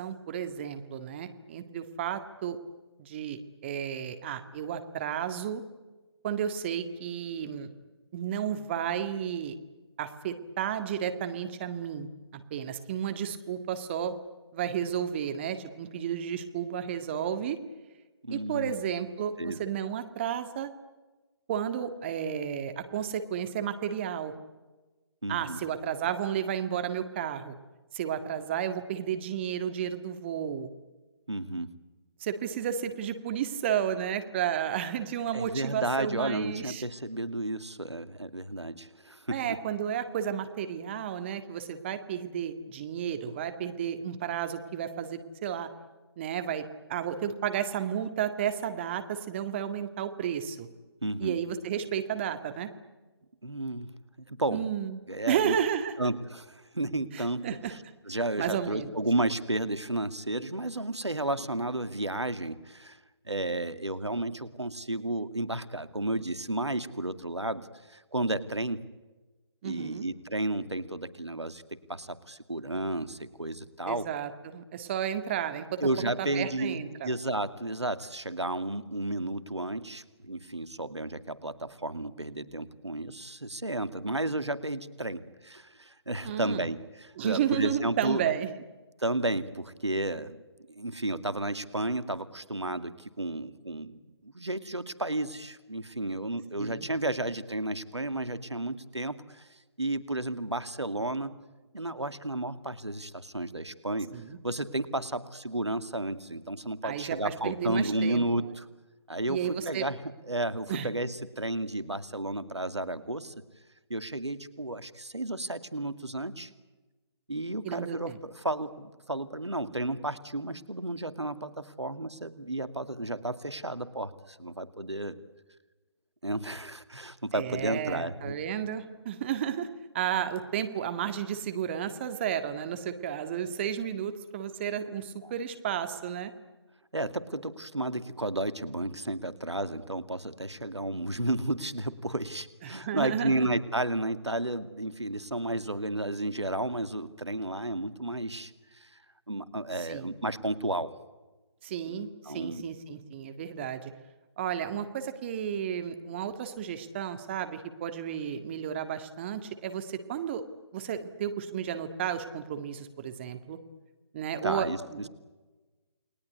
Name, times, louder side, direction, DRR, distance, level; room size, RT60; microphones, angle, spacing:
voice 1, 0.0-2.6 3.0-5.6 6.2-7.7 8.1-9.5 10.0-14.1 14.5-17.6 18.3-20.7 21.5-24.3 25.3-27.6 27.9-30.7 32.2-36.8 39.3-45.7 46.2-50.7 51.2-52.7 54.5-55.0 55.3-55.9 57.1-57.7 58.4-58.9 69.6-70.1 73.9-75.8 76.2-77.1 86.2-86.6 87.2-88.5 96.6-96.9 104.1-104.4 106.8-108.2 109.3-109.9 110.7-110.9 117.6-118.2 127.3-129.7 129.9-136.3 142.6-143.6 149.8-150.1 151.6-153.9 154.4-160.4 160.7-163.6 164.1-165.1, right 9 dB, 25° right, 8 dB, 1.8 m, -32 dB
voice 2, 18.2-18.7 19.4-19.6 25.2-25.6 31.3-31.7 35.3-39.4 51.0-51.4 53.4-53.9 54.2-54.6 55.1-55.6 56.0-57.8 58.1-68.8 69.6-71.6 71.9-74.0 75.8-88.3 89.0-90.4 90.7-101.3 101.7-104.1 104.4-108.7 109.1-110.0 110.3-113.3 113.9-116.5 117.3-125.2 126.2-128.4 135.2-135.3 136.9-148.9 149.3-150.9 151.9-152.0 152.3-152.6 164.4-165.1, right 1 dB, 85° right, 12 dB, 2.3 m, -32 dB
29.5 x 21.0 x 9.6 m, 1.2 s
figure-of-eight pair, 150°, 14 cm